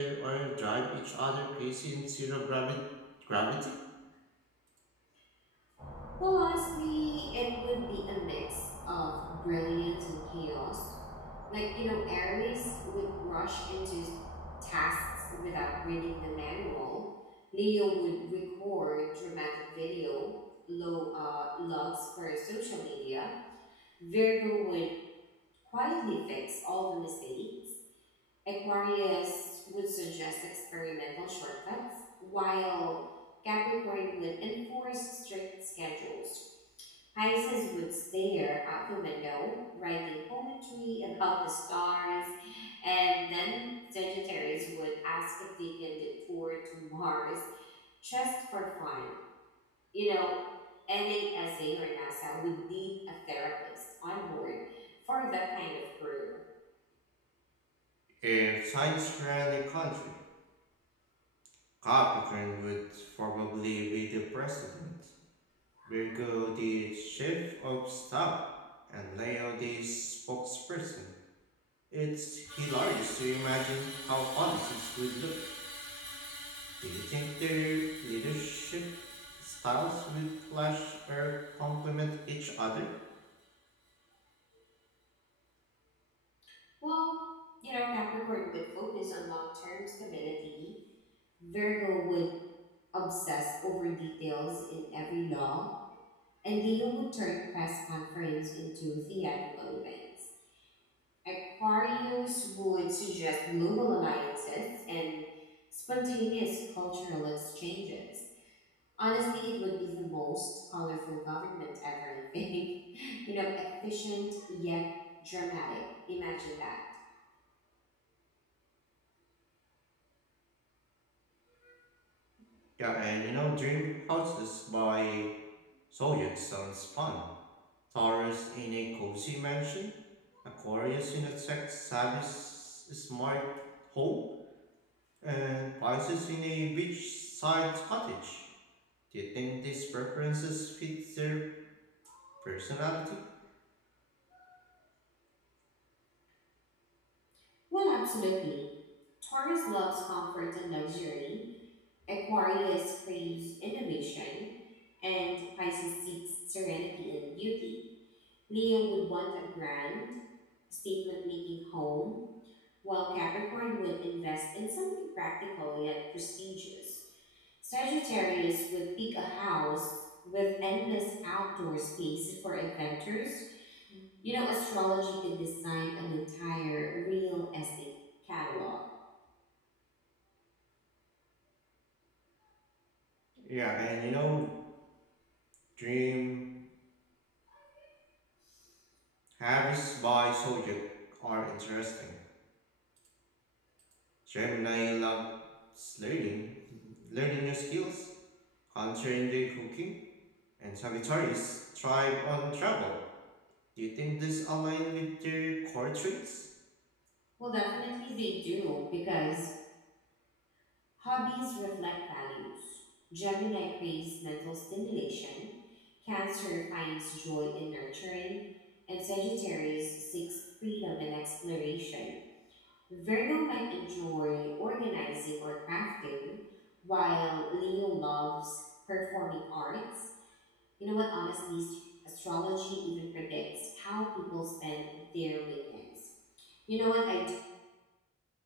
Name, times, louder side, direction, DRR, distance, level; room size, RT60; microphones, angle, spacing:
voice 1, 0.0-2.8 3.3-3.7 58.2-60.1 61.8-64.9 65.9-68.4 68.9-71.1 71.9-75.3 76.8-78.9 79.4-82.9 122.8-125.3 125.9-127.2 127.9-129.9 130.6-133.4 133.9-134.2 135.2-138.4 139.1-141.4 142.5-143.2 183.4-184.5 185.8-186.4 189.4-190.8 191.2-192.1 194.3-195.2 195.8-198.1 198.7-199.9 200.6-203.0 203.8-206.5, right 2 dB, 75° right, -1 dB, 0.5 m, -34 dB
sound 1, 5.8-16.7, equal, 25° right, 0.7 m, -45 dB
voice 2, 6.2-8.4 8.8-10.9 11.5-14.1 14.6-14.9 15.3-17.0 17.5-20.3 20.7-23.3 23.7-24.9 25.7-27.5 28.5-31.8 32.2-33.0 33.4-35.4 35.7-36.4 36.8-47.8 48.0-49.2 49.9-50.4 50.9-56.4 65.8-65.9 86.8-87.2 87.6-90.7 91.4-92.3 92.9-95.7 96.4-100.1 101.2-105.2 105.7-108.1 109.0-112.7 112.9-114.8 115.2-116.8 121.6-121.7 130.4-130.5 142.0-142.5 144.3-144.4 147.7-148.7 149.2-151.4 152.1-154.5 155.0-156.2 156.5-157.7 158.5-160.2 160.8-162.2 162.8-167.0 167.6-169.9 170.2-177.9 178.2-178.8 187.5-187.8 207.4-209.5 211.0-212.8 213.1-215.5 216.0-218.4 218.9-222.2 222.9-226.4 226.8-228.6 228.9-229.8 230.8-231.8 232.1-233.5 233.7-235.9 236.4-237.3, equal, 35° left, -5 dB, 0.5 m, -35 dB
Screech, 72.4-82.8 83.1-83.4, equal, 10° right, 1.1 m, -46 dB
2.4 x 2.3 x 2.3 m, 1.2 s
head